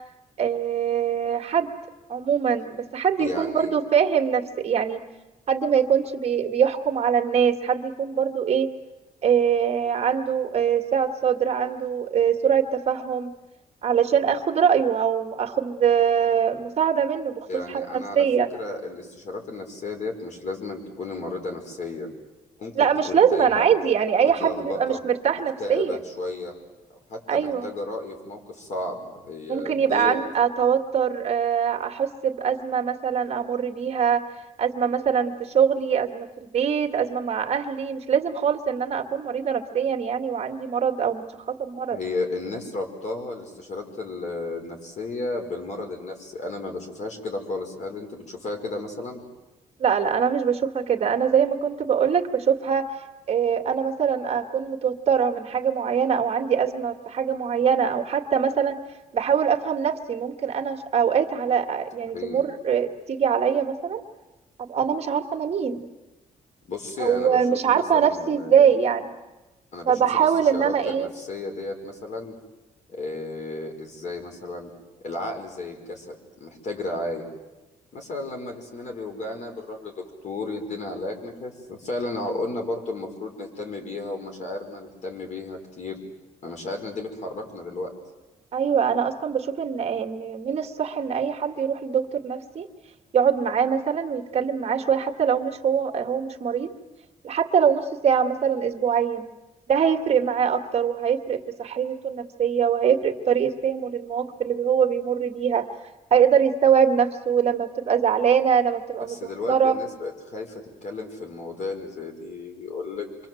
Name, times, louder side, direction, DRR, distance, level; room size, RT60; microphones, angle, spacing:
voice 1, 0.4-1.7 2.1-5.0 5.5-8.7 9.2-13.4 13.8-18.5 22.8-26.0 27.3-27.7 29.5-34.2 34.6-42.0 49.8-52.9 53.3-58.8 59.1-64.0 64.6-65.8 67.0-69.1 69.9-71.1 88.5-92.7 93.1-96.7 97.2-99.3 99.7-105.7 106.1-109.8, right 7 dB, 50° right, 3 dB, 1.9 m, -23 dB
voice 2, 3.2-3.7 17.5-18.3 18.5-22.1 22.6-23.7 24.4-25.0 25.6-26.5 27.1-30.2 41.9-49.2 62.1-62.4 66.7-67.4 67.7-68.7 69.7-72.4 72.9-74.7 75.0-77.3 77.9-86.0 86.4-87.9 109.1-110.5 110.8-113.3, left 2 dB, 55° left, 3 dB, 5.3 m, -33 dB
28.0 x 24.0 x 7.8 m, 1.1 s
cardioid pair, 135°, 14 cm